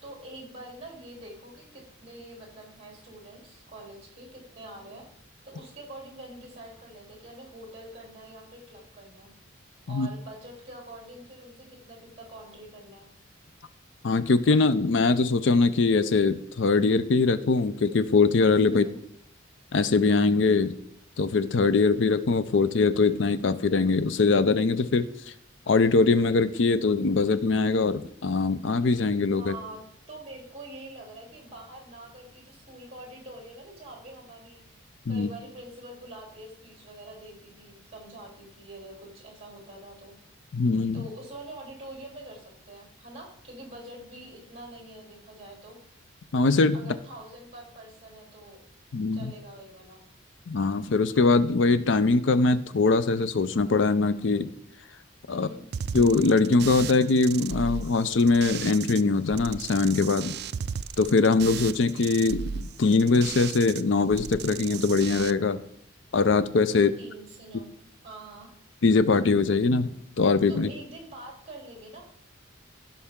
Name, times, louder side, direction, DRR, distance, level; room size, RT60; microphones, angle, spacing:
voice 1, 0.0-5.0 5.4-9.3 9.9-13.1 18.6-19.0 29.3-29.8 30.1-34.6 35.1-40.1 40.9-45.8 46.7-48.6 49.1-50.0 55.3-55.6 66.8-67.7 68.0-68.5 70.5-72.1, right 1 dB, 30° right, -1 dB, 3.2 m, -45 dB
voice 2, 14.0-18.9 19.7-20.8 21.2-25.1 25.7-29.5 35.1-35.3 40.5-41.0 46.3-46.8 48.9-49.3 50.5-54.5 55.3-55.5 55.9-60.4 61.0-65.6 66.1-66.9 68.8-69.9 70.2-70.7, left 3 dB, 65° left, 13 dB, 0.5 m, -22 dB
sound 1, 55.7-59.0 59.3-63.8 64.1-65.3, right 7 dB, 50° right, 0.3 m, -35 dB
16.0 x 5.7 x 3.6 m, 0.70 s
head